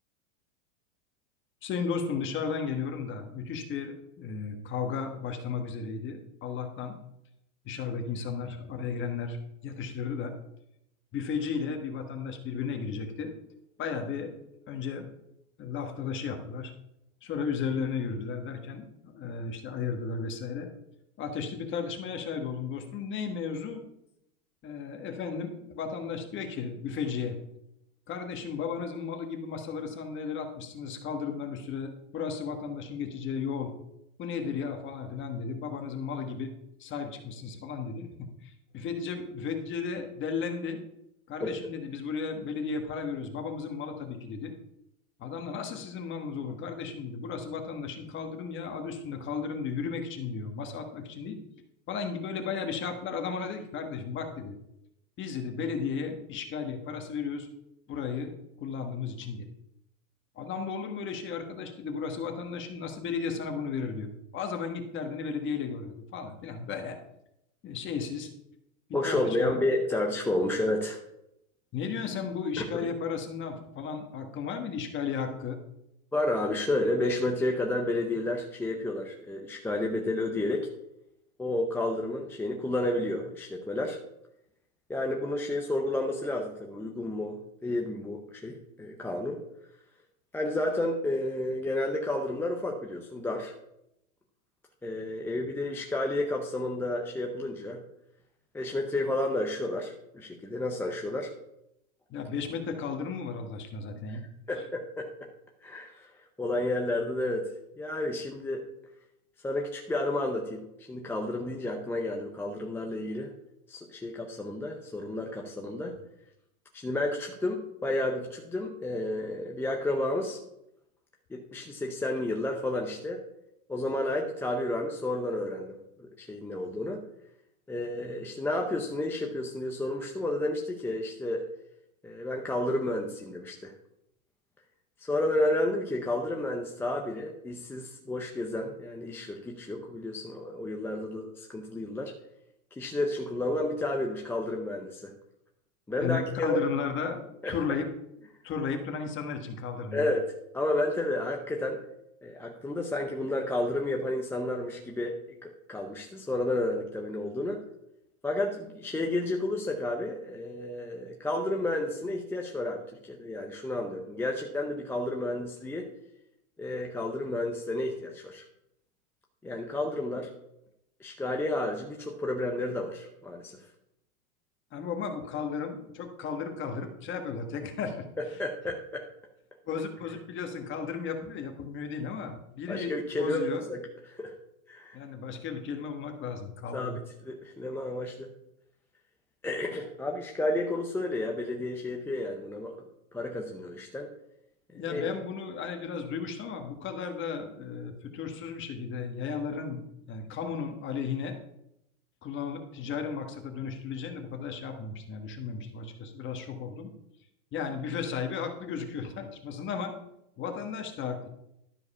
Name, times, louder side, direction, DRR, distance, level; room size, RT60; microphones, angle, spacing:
voice 1, 1.6-6.9 7.6-9.4 9.6-10.3 11.1-13.3 13.8-14.3 14.7-15.1 15.6-16.7 17.2-20.7 21.2-23.8 24.6-27.4 28.1-33.7 34.2-36.5 36.8-40.8 41.3-44.5 45.2-51.4 51.9-54.6 55.2-57.5 57.9-59.5 60.3-67.0 67.6-68.3 69.0-69.6 71.7-75.6 102.1-104.2 146.0-147.2 147.5-147.9 148.4-150.1 174.7-178.1 179.7-183.7 184.9-187.0 194.7-201.4 202.2-206.9 207.5-209.9 210.4-211.3, left 6 dB, 25° left, 5 dB, 1.4 m, -34 dB
voice 2, 68.9-71.0 72.6-72.7 76.1-80.7 81.4-84.0 84.9-89.4 90.3-93.5 94.8-97.8 98.5-101.3 104.1-104.2 104.5-105.1 105.6-107.5 107.8-108.6 109.4-113.3 113.7-116.0 116.7-120.4 121.3-123.2 123.7-127.0 127.7-131.4 132.0-133.7 135.0-142.1 142.8-145.1 145.9-146.6 147.4-147.5 149.9-150.2 150.5-151.8 152.2-155.2 155.4-157.6 158.2-165.9 166.6-168.4 169.4-170.3 171.0-173.7 178.4-179.1 182.7-184.3 184.7-185.0 186.7-188.3 189.4-192.8 193.1-194.1 194.7-195.1, left 1 dB, 5° left, 1 dB, 0.6 m, -31 dB
12.0 x 4.8 x 5.4 m, 0.82 s
supercardioid pair, 135°, 42 cm